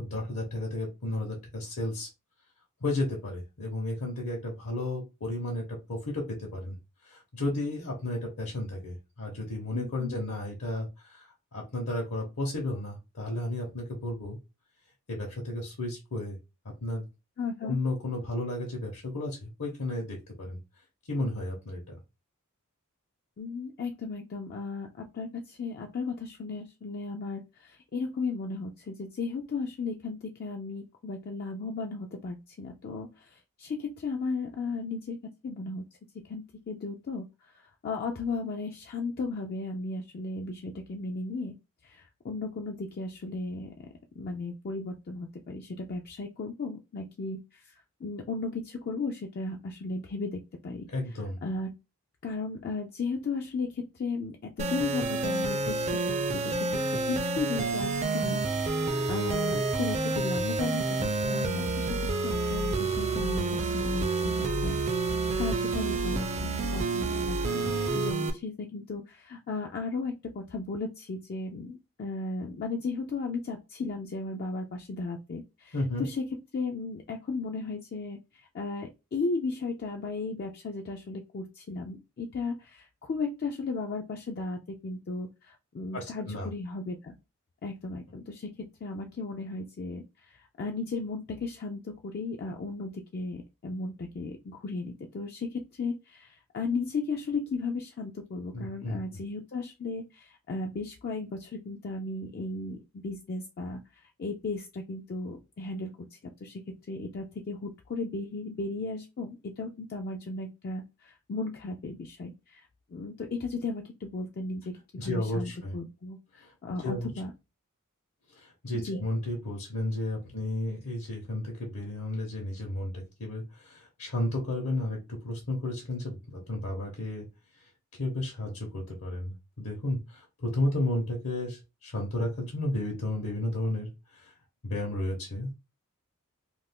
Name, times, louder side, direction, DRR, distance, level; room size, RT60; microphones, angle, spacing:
voice 1, 0.0-2.1 2.8-6.8 7.0-14.4 15.1-16.4 16.8-17.1 17.6-20.6 21.1-22.0 50.9-51.4 75.7-76.1 85.9-86.5 98.5-99.2 115.0-115.7 116.4-116.5 116.8-117.1 118.3-127.3 127.5-127.7 128.0-134.3 134.6-135.6, left 1 dB, 65° left, -2 dB, 0.8 m, -33 dB
voice 2, 9.7-10.2 17.4-17.8 23.4-35.2 35.4-35.9 36.1-41.6 41.8-43.9 44.2-47.7 48.0-50.9 51.4-51.8 52.2-87.2 87.6-117.3 118.7-119.0, left 3 dB, 45° left, 2 dB, 0.3 m, -35 dB
sound 1, 54.6-68.3, right 3 dB, 30° right, 0.4 m, -29 dB
2.5 x 2.3 x 3.4 m, 0.26 s
head